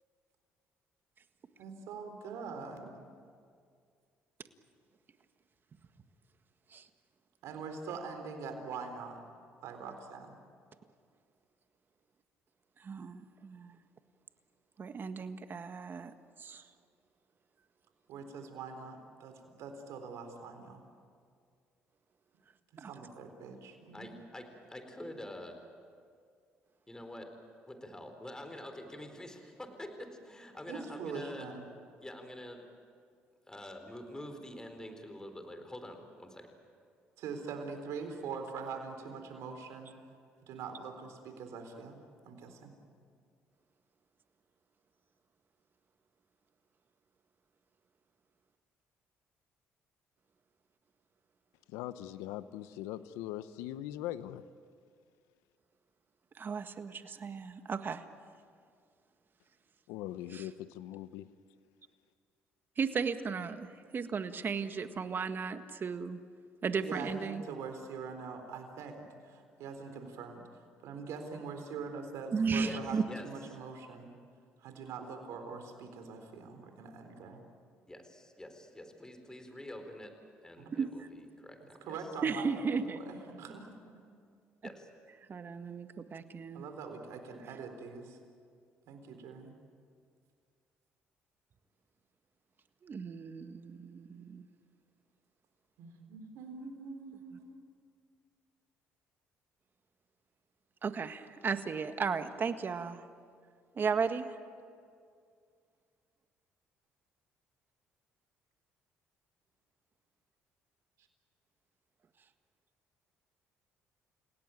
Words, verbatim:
It's all good. And we're still ending at Why Not by Roxanne. Um, we're ending at... where it says Why Not. That's that's still the last line though. It's on the third page. I, I, I could, uh, you know what? What the hell? I'm gonna, okay, give me, give me some I'm gonna, I'm gonna, yeah, I'm gonna uh, move, move the ending to a little bit later. Hold on one second. To seventy-three, for, for having too much emotion, do not look or speak as I feel, I'm guessing. Y'all just got boosted up to a series regular. Oh, I see what you're saying. Okay. Or leave it if it's a movie. He said he's gonna he's gonna change it from Why Not to a different yeah, ending. To where Cyrano, I think. He hasn't confirmed. But I'm guessing where Cyrano says, for having yes. too much emotion, I do not look or, or speak as I feel. We're gonna end there. Yes, yes, yes. Please, please reopen it, and it will be correct now. It's correct on my Yes. Hold on, let me go back in. I love that we, I can edit these. Thank you, Jerry. Mm. Okay, I see it. All right, thank y'all. Y'all ready?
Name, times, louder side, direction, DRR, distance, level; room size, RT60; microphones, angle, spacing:
voice 1, 1.6-3.0 7.4-9.2 9.6-10.4 18.1-20.8 22.7-24.1 30.7-31.7 37.2-39.9 40.4-42.0 42.3-42.7 66.8-70.4 70.8-74.1 74.6-77.4 80.6-80.8 81.8-84.0 86.5-88.2 88.9-89.5 95.8-97.6, right 5 dB, 75° right, 6 dB, 3.9 m, -43 dB
voice 2, 12.8-13.8 14.8-16.1 16.4-16.6 22.8-22.9 56.4-58.0 60.3-60.4 62.8-66.2 66.6-67.4 72.3-73.0 80.7-80.9 82.2-83.0 85.3-86.6 92.8-94.4 100.8-103.0 103.8-104.3, right 5 dB, 45° right, 9 dB, 1.7 m, -35 dB
voice 3, 23.9-25.6 26.9-27.3 27.7-31.5 32.0-32.6 33.5-36.5 72.6-73.3 77.9-80.1 80.4-82.0 84.6-84.9, left 1 dB, 15° left, 6 dB, 4.2 m, -46 dB
voice 4, 51.7-54.4 59.9-61.3, left 13 dB, 85° left, 14 dB, 0.9 m, -41 dB
29.5 x 17.5 x 9.2 m, 2.2 s
supercardioid pair, 70°, 5 cm